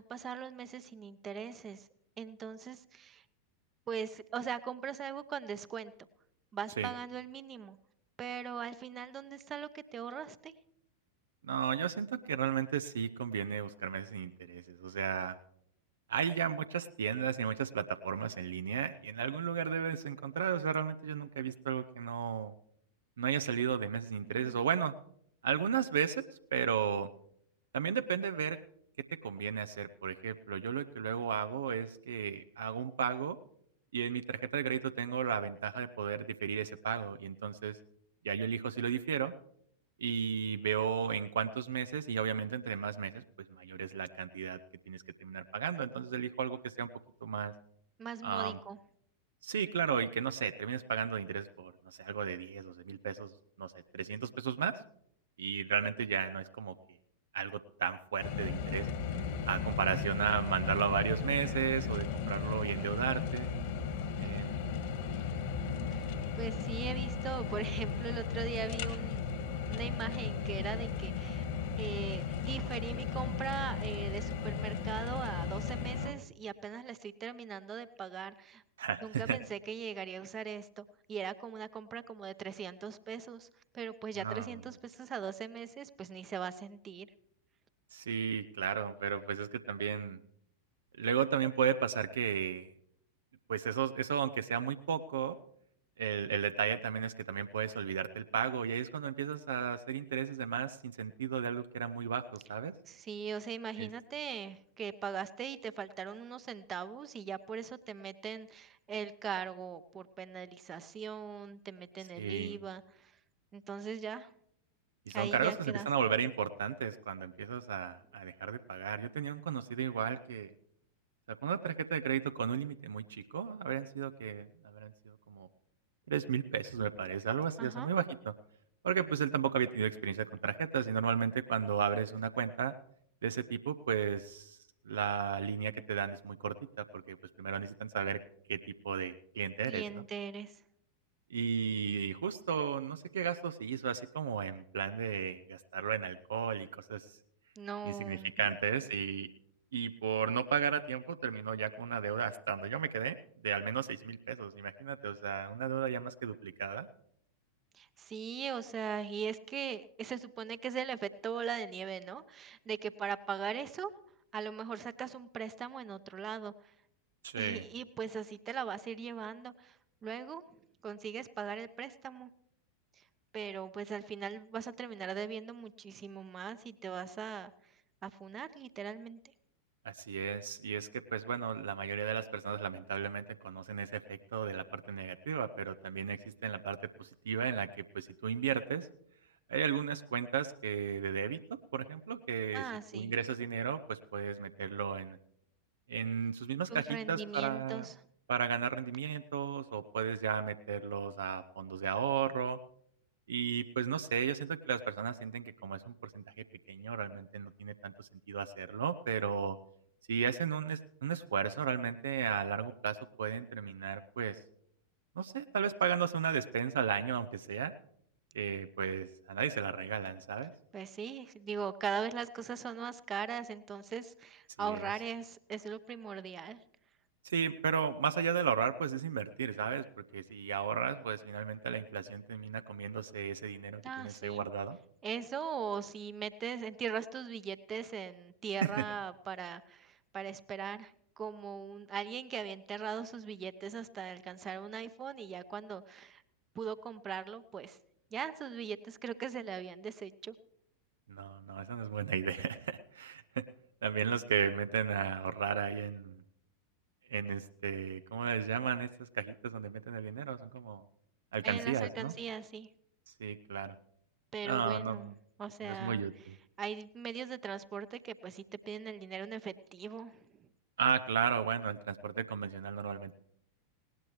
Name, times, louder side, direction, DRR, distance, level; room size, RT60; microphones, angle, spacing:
voice 1, 0.0-1.9 2.2-3.2 3.9-5.9 6.5-7.8 8.2-10.5 24.2-24.6 48.0-48.8 65.9-69.2 69.7-71.5 71.8-78.6 79.0-83.5 83.7-87.1 102.9-113.1 113.5-114.3 115.1-115.9 127.6-127.9 139.7-140.5 147.6-148.3 157.7-163.9 164.3-166.7 167.4-169.8 170.0-170.4 170.8-172.3 173.0-173.1 173.3-177.5 178.0-179.2 192.5-193.1 196.7-197.9 220.7-226.6 233.8-234.4 235.0-246.2 246.5-247.8 248.1-250.3 261.4-262.7 264.3-265.1 265.4-266.0 266.6-270.3, right 7 dB, 25° right, 14 dB, 0.8 m, -40 dB
voice 2, 11.4-15.4 16.1-22.5 23.2-24.9 25.4-26.2 26.5-27.1 27.7-28.6 29.2-33.4 33.9-37.8 38.2-39.3 40.0-43.2 43.5-44.6 44.9-46.9 47.2-47.5 48.2-48.6 49.4-53.3 53.6-54.7 55.4-56.7 57.3-58.9 59.5-63.5 64.2-64.6 76.0-76.1 78.8-79.4 84.2-84.5 87.9-90.2 91.0-92.7 93.5-95.4 96.0-102.7 103.8-103.9 112.2-112.6 115.1-120.5 121.4-125.5 126.1-128.1 128.8-132.7 133.2-134.6 134.9-136.5 136.9-138.2 138.5-138.6 138.8-140.0 141.3-147.2 147.8-149.3 149.7-153.1 153.4-156.9 167.2-167.6 179.8-188.9 189.5-192.6 192.9-195.2 195.9-197.9 198.3-202.6 203.3-206.2 206.7-209.6 210.1-214.4 215.2-217.7 218.3-220.5 224.6-224.9 227.2-234.8 238.6-238.7 251.1-253.4 253.8-256.2 257.1-260.8 261.3-262.1 263.2-263.7 264.4-265.1 265.6-266.3 270.8-273.1, right 8 dB, 65° right, 12 dB, 0.5 m, -34 dB
sound 1, 58.2-76.1, left 6 dB, 50° left, 1.8 m, -36 dB
19.5 x 18.0 x 3.1 m, 0.72 s
figure-of-eight pair, 90°, 0 cm